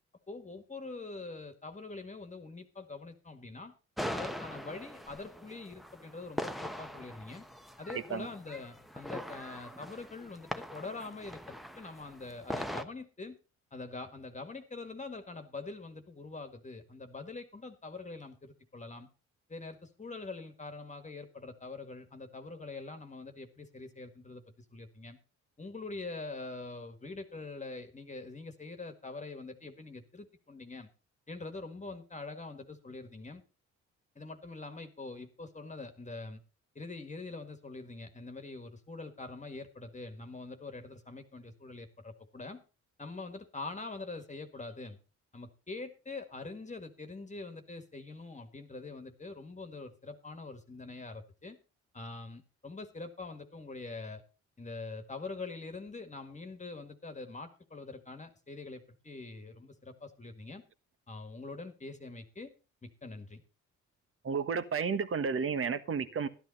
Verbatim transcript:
அப்போ ஒவ்வொரு தவறுகளையுமே வந்து உன்னிப்பா கவனிச்சோம் அப்டின்னா, அதற்கான வழி அதற்குள்ளேயே இருக்கு அப்டின்றத ரொம்ப சிறப்பா சொல்லியிருந்தீங்க. அதேபோல கண்டிப்பாங்க. அந்த அந்த த தவறுகள் வந்துட்டு தொடராம இருக்கறதுக்கு நம்ம அந்த அத கவனித்து, அத க அந்த கவனிக்கிறதுல தான் அதற்கான பதில் வந்துட்டு உருவாகுது. அந்த பதிலைக் கொண்டு அந்த தவறுகளை நாம் திருத்திக் கொள்ளலாம். அதே நேரத்துல சூழல்களின் காரணமாக ஏற்படுற தவறுகள், அந்த தவறுகளை எல்லாம் நம்ம வந்துட்டு எப்படி சரி செய்றதுன்றத பத்தி சொல்லியிருந்தீங்க. உங்களுடைய அ வீடுகள்ல நீங்க நீங்க செய்ற தவறை வந்துட்டு எப்படி நீங்க திருத்திக் கொண்டீங்க? என்றத ரொம்ப வந்துட்டு அழகா வந்துட்டு சொல்லியிருந்தீங்க. இது மட்டும் இல்லாம இப்போ இப்போ சொன்னத இந்த இறுதி இறுதியில வந்து சொல்லியிருந்தீங்க. இந்த மாரி ஒரு சூழல் காரணமா ஏற்படுது. நம்ம வந்துட்டு ஒரு இடத்துல சமைக்க வேண்டிய சூழல் ஏற்படுறப்ப கூட, நம்ம வந்துட்டு தானா வந்துட்டு அத செய்யக்கூடாது. நம்ம கேட்டு, அறிஞ்சு, அத தெரிஞ்சு வந்துட்டு செய்யணும் அப்டின்றதே வந்துட்டு ரொம்ப வந்து ஒரு சிறப்பான ஒரு சிந்தனையா இருந்துச்சு. ஆம் ரொம்ப சிறப்பா வந்துட்டு உங்களுடைய இந்த தவறுகளிலிருந்து நாம் மீண்டு வந்துட்டு அத மாற்றிக் கொள்வதற்கான செய்திகளைப் பற்றி ரொம்ப சிறப்பா சொல்லியிருந்தீங்க. அ உங்களுடன் பேசியமைக்கு மிக்க நன்றி. உங்க கூட பகிர்ந்து கொண்டதிலும் எனக்கும் மிக்க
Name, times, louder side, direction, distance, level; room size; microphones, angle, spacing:
voice 1, 0.3-3.7 4.1-7.4 7.8-13.4 13.7-19.1 19.5-25.2 25.6-30.9 31.3-33.4 34.2-36.4 36.8-42.6 43.0-45.0 45.3-51.6 51.9-54.2 54.6-60.6 61.1-62.5 62.8-63.4, left 3 dB, 25° left, 1.7 m, -44 dB
sound 1, 4.0-12.8, equal, ahead, 1.0 m, -42 dB
voice 2, 64.2-66.3, right 5 dB, 45° right, 1.4 m, -32 dB
12.5 x 11.5 x 4.1 m
cardioid pair, 90°, 30 cm